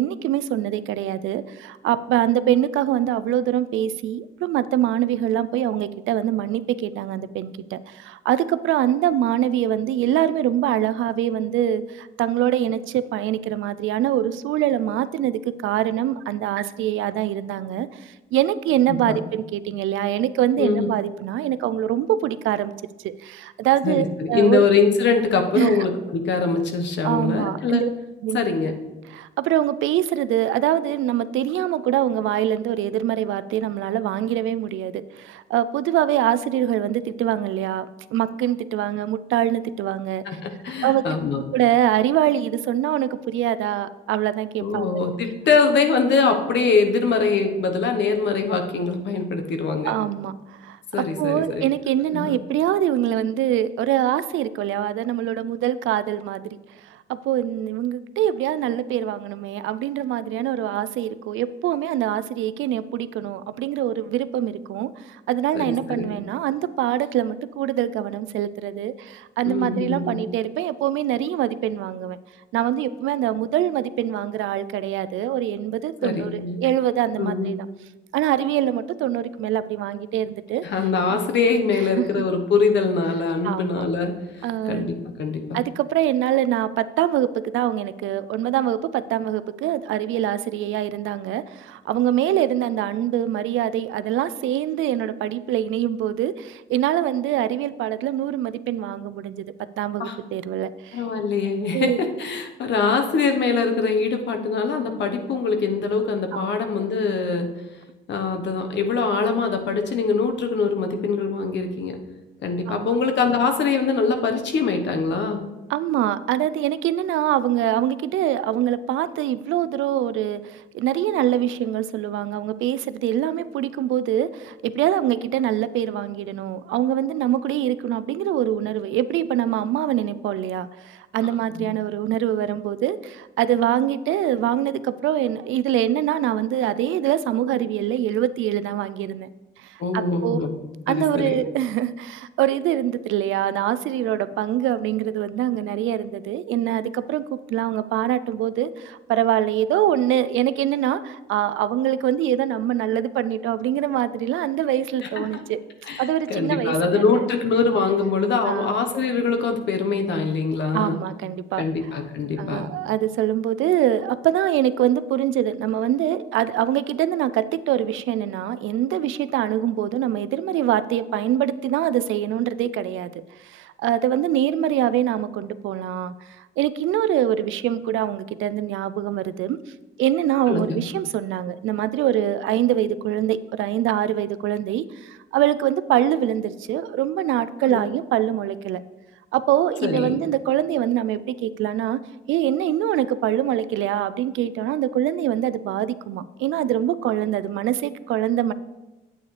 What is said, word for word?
என்னைக்குமே சொன்னதே கிடையாது. அப்ப அந்த பெண்ணுக்காக வந்து அவ்ளோ தூரம் பேசி, அப்புறம் மத்த மாணவிகள்லாம் போய் அவங்க கிட்ட வந்து மன்னிப்பு கேட்டாங்க அந்த பெண்கிட்ட. அதுக்கப்புறம் அந்த மாணவிய வந்து எல்லாருமே ரொம்ப அழகாவே வந்து தங்களோட இணைச்சு பயணிக்கிற மாதிரியான ஒரு சூழல மாத்துனதுக்கு காரணம் அந்த ஆசிரியையா தான் இருந்தாங்க. எனக்கு என்ன கண்டிப்பா. பாதிப்புன்னு கேட்டீங்க இல்லையா? எனக்கு வந்து என்ன ம். பாதிப்புனா, எனக்கு அவங்கள ரொம்ப பிடிக்க ஆரம்பிச்சுருச்சு. அதாவது சரி, சரி. அ இந்த ஒரு ஒரு இன்சிடென்ட்க்கு அப்புறம் உங்களுக்கு பிடிக்க ஆரம்பிச்சிருச்சா அவங்கள? ஆமா. இல்ல இந்த சரிங்க. அப்புறம் அவங்க பேசுறது, அதாவது நம்ம தெரியாம கூட அவங்க வாயிலருந்து ஒரு எதிர்மறை வார்த்தைய நம்மளால வாங்கிடவே முடியாது. அ பொதுவாவே ஆசிரியர்கள் வந்து திட்டுவாங்க இல்லையா? மக்குன்னு திட்டுவாங்க, முட்டாள்ன்னு திட்டுவாங்க. அவங்க ஆமா. திட்டுறது கூட அறிவாளி இது சொன்னா உனக்கு புரியாதா? அவ்வளோதான் ஓ! கேட்பாங்க. திட்டுறதே வந்து அப்படியே எதிர்மறை பதிலா நேர்மறை வாக்கியங்கள் பயன்படுத்திருவாங்க. ஆமா. சரி, அப்போ சரி, சரி. எனக்கு என்னன்னா, ம். எப்படியாவது இவங்கள வந்து ஒரு ஆசை இருக்கும் இல்லையா? அதான் நம்மளோட முதல் காதல் மாதிரி. அப்போ இந்த இவங்க கிட்ட எப்படியாவது நல்ல பேர் வாங்கணுமே! அப்படின்ற மாதிரியான ஒரு ஆசை இருக்கும். எப்பவுமே அந்த ஆசிரியைக்கு என்னைய புடிக்கணும் அப்படிங்கிற ஒரு விருப்பம் இருக்கும். அதனால நான் சரி, என்ன சரி. பண்ணுவேன்னா, அந்த பாடத்தில மட்டும் கூடுதல் கவனம் செலுத்துறது, அந்த ம், மாதிரிலாம் ம், பண்ணிட்டே ம். இருப்பேன். எப்பவுமே நெறைய மதிப்பெண் வாங்குவேன். நான் வந்து எப்பவுமே அந்த முதல் மதிப்பெண் வாங்குற ஆள் கிடையாது. ஒரு எண்பது, சரி. தொண்ணூறு, ம். எழுபது அந்த மாதிரி தான். ம். ஆனா அறிவியல்ல மட்டும் தொண்ணூறுக்கு மேல அப்படி வாங்கிட்டே இருந்துட்டு அந்த ஆசிரியை மேல இருக்கிற ஒரு புரிதல்னால, ஆமா. அன்புனால அ கண்டிப்பா, கண்டிப்பா. அதுக்கப்புறம் என்னால நான் பத்தாம் வகுப்புக்கு தான் அவங்க எனக்கு ஒன்பதாம் வகுப்பு, பத்தாம் வகுப்புக்கு அறிவியல் ஆசிரியையா இருந்தாங்க. அவங்க மேல இருந்த அந்த அன்பு, மரியாதை அதெல்லாம் சேர்ந்து என்னோட படிப்புல இணையும்போது, என்னால வந்து அறிவியல் பாடத்துல நூறு மதிப்பெண் வாங்க முடிஞ்சது பத்தாம் அப்பா! வகுப்பு தேர்வுல. பரவாயில்லையே! ஒரு ஆசிரியர் மேல இருக்கிற ஈடுபாட்டுனால, அந்த படிப்பு உங்களுக்கு எந்த அளவுக்கு அந்த பாடம் வந்து அ அதுதான் எவ்வளோ ஆழமா அத படிச்சு நீங்க நூறுக்கு நூறு மதிப்பெண்கள் வாங்கியிருக்கீங்க. கண்டிப்பா. அப்போ ஆமா. உங்களுக்கு அந்த ஆசிரியர் வந்து நல்லா பரிச்சயம் ஆயிட்டாங்களா? ஆமா. அதாவது எனக்கு என்னன்னா, அவங்க அவங்க கிட்ட அவங்கள பார்த்து இவ்ளோ தூரம் ஒரு நெறைய நல்ல விஷயங்கள் சொல்லுவாங்க. அவங்க பேசுறது எல்லாமே பிடிக்கும்போது, எப்படியாவது அவங்க கிட்ட நல்ல பேர் வாங்கிடணும். அவங்க வந்து நம்ம கூடயே இருக்கணும் அப்படிங்கிற ஒரு உணர்வு. எப்படி இப்ப நம்ம அம்மாவ நினைப்போம் இல்லையா? அந்த மாதிரியான ஒரு உணர்வு வரும்போது, அத வாங்கிட்டு வாங்கினதுக்கப்புறம் என் இதுல என்னன்னா, நான் வந்து அதே இதுல சமூக அறிவியல்ல எழுபத்தி ஏழு தான் வாங்கியிருந்தேன். அப்போ ஓஹோஹோ! சரி, அந்த ஒரு சரி. ஒரு இது இருந்தது இல்லையா? அந்த ஆசிரியரோட பங்கு அப்படிங்கிறது வந்து அங்க நெறைய இருந்தது. என்ன அதுக்கப்புறம் கூப்ட்டுலாம் அவங்க பாராட்டும்போது, பரவால்ல ஏதோ ஒண்ணு எனக்கு என்னன்னா, அ அவங்களுக்கு வந்து ஏதோ நம்ம நல்லது பண்ணிட்டோம் அப்படிங்கிற மாதிரிலாம் அந்த வயசுல தோணுச்சு. அது ஒரு சின்ன கண்டிப்பா. வயசு அதாவது தானே. நூறுக்கு நூறு வாங்கும்பொழுது, ஆ. அவ் ஆசிரியர்களுக்கும் அது பெருமை தான் இல்லைங்களா? ஆமா. கண்டிப்பா. கண்டிப்பா, ஆ கண்டிப்பா. அது சொல்லும்போது, அப்பதான் எனக்கு வந்து புரிஞ்சது. நம்ம வந்து அது அவங்க கிட்டேருந்து நான் கத்துக்கிட்ட ஒரு விஷயம் என்னன்னா, எந்த விஷயத்த அணுகும்போதும் நம்ம எதிர்மறை வார்த்தைய பயன்படுத்தி தான் அத செய்யணுன்றதே கிடையாது. அத வந்து நேர்மறையாவே நாம கொண்டு போலாம். எனக்கு இன்னொரு ஒரு விஷயம் கூட அவங்க கிட்டேருந்து ஞாபகம் வருது. என்னன்னா, அவங்க ஒரு சொல்லுங்க. விஷயம் சொன்னாங்க. இந்த மாதிரி ஒரு ஐந்து வயது குழந்தை, ஒரு ஐந்து, ஆறு வயது குழந்தை, அவளுக்கு வந்து பல்லு விழுந்துருச்சு. ரொம்ப நாட்கள் ம். ஆகியும் பல்லு முளைக்கல. அப்போ இத சரி. வந்து இந்த குழந்தைய வந்து நம்ம எப்படி கேட்கலான்னா, "ஏய் என்ன இன்னும் உனக்கு பல்லு முளைக்கலையா?" அப்படின்னு கேட்டோம்னா, அந்த குழந்தைய வந்து அது பாதிக்குமாம். ஏன்னா அது ரொம்ப குழந்தை. அது மனசே குழந்தை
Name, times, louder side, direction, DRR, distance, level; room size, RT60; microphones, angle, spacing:
voice 1, 0.0-22.7 23.0-24.7 25.5-25.8 27.0-27.9 28.2-28.4 29.1-40.4 40.8-41.0 41.5-45.0 49.8-56.4 56.9-72.2 72.5-77.6 78.1-80.6 81.1-81.2 82.0-82.2 83.4-83.8 84.4-84.9 85.5-99.5 99.8-101.0 101.7-102.0 106.3-106.5 112.7-113.0 115.7-139.3 139.6-140.4 140.9-155.6 156.0-157.3 158.5-158.7 160.7-161.7 162.4-173.1 173.4-176.1 176.6-179.6 180.0-188.8 189.3-192.0 192.3-198.5, right 12 dB, 80° right, 15 dB, 0.4 m, -24 dB
voice 2, 20.6-20.9 23.8-27.8 28.3-28.7 40.2-41.4 44.6-49.9 50.9-51.7 52.1-52.3 65.5-66.1 69.4-70.2 76.0-76.6 77.2-77.5 80.6-85.6 100.0-100.2 100.9-107.5 108.1-112.0 112.4-115.4 131.2-131.7 139.8-140.5 140.9-141.4 155.2-155.3 155.8-161.0 161.6-162.7 180.5-180.8 187.7-187.8 189.8-190.2, left 4 dB, 65° left, 6 dB, 1.1 m, -23 dB
9.4 x 8.4 x 3.3 m, 1.1 s
cardioid pair, 90°, 20 cm